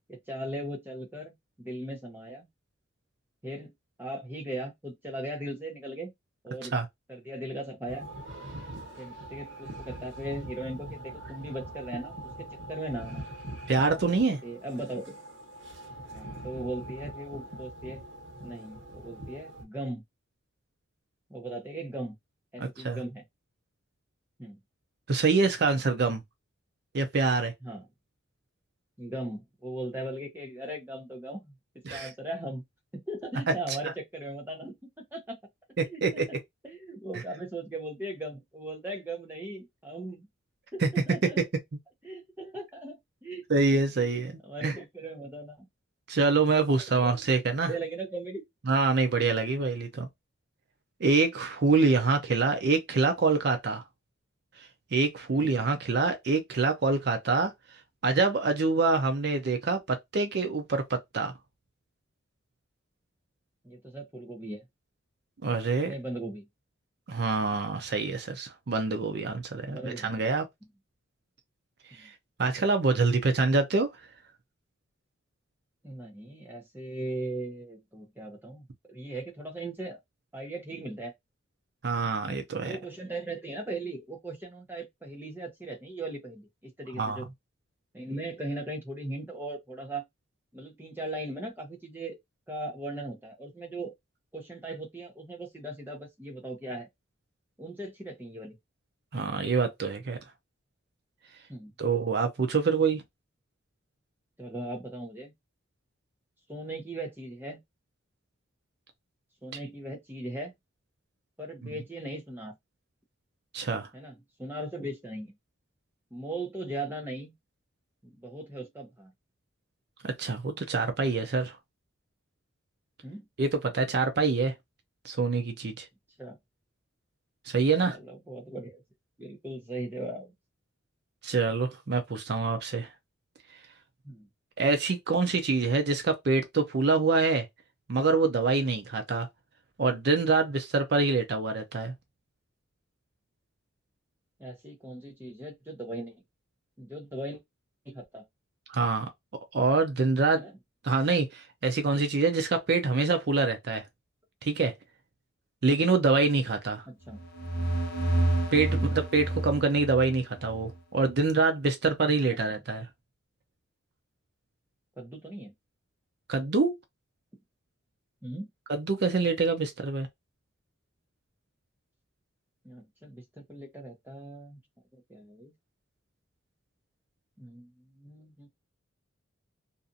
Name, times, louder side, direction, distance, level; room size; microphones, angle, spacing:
voice 1, 0.1-2.5 3.4-3.7 4.0-6.1 6.4-6.7 7.1-8.1 9.0-13.2 14.4-15.2 16.1-18.0 18.4-20.0 21.3-22.1 22.5-23.2 24.4-24.6 27.6-27.9 29.0-31.5 31.9-32.6 32.9-34.7 35.1-35.4 35.8-36.2 36.6-40.3 40.7-41.4 42.0-45.7 47.0-48.4 55.3-55.5 63.6-64.6 65.8-66.5 69.7-70.2 71.9-72.1 75.8-80.0 80.3-81.1 82.6-87.3 87.9-90.0 90.5-92.2 92.5-93.9 94.3-96.9 97.6-98.6 101.5-101.7 104.4-105.3 106.5-107.6 109.4-110.5 111.4-112.5 113.9-115.4 116.1-117.3 118.0-119.1 123.0-123.3 126.2-126.4 127.8-128.8 129.2-130.3 134.0-134.3 144.4-146.2 146.8-147.4 147.9-148.2 150.3-150.5 156.9-157.2 158.7-158.9 165.0-165.5 168.2-168.5 172.6-174.6 174.9-175.5 177.4-178.5, right 1 dB, 10° right, 0.7 m, -38 dB
sound 1, 7.9-19.6, right 1 dB, 70° right, 1.1 m, -43 dB
voice 2, 13.7-14.4 22.6-23.0 25.1-26.2 26.9-27.5 31.9-32.1 35.8-36.2 40.8-40.9 43.5-44.3 44.6-44.7 46.1-47.7 48.7-50.1 51.0-53.8 54.6-57.5 58.0-61.3 65.4-65.9 67.1-70.4 71.9-72.1 72.4-73.9 81.8-82.8 87.0-87.2 99.1-100.2 101.8-103.0 111.6-111.7 113.5-113.9 120.0-121.6 123.4-124.5 125.0-125.9 127.5-128.0 131.2-132.9 134.6-137.5 137.9-139.3 139.8-141.9 148.7-149.1 149.5-150.4 150.8-153.8 154.4-154.7 155.6-156.8 158.5-162.9 166.3-166.7 168.7-170.1, right 4 dB, 50° right, 0.5 m, -26 dB
sound 2, 157.1-160.7, right 1 dB, 50° left, 0.7 m, -29 dB
2.6 x 2.4 x 2.6 m
head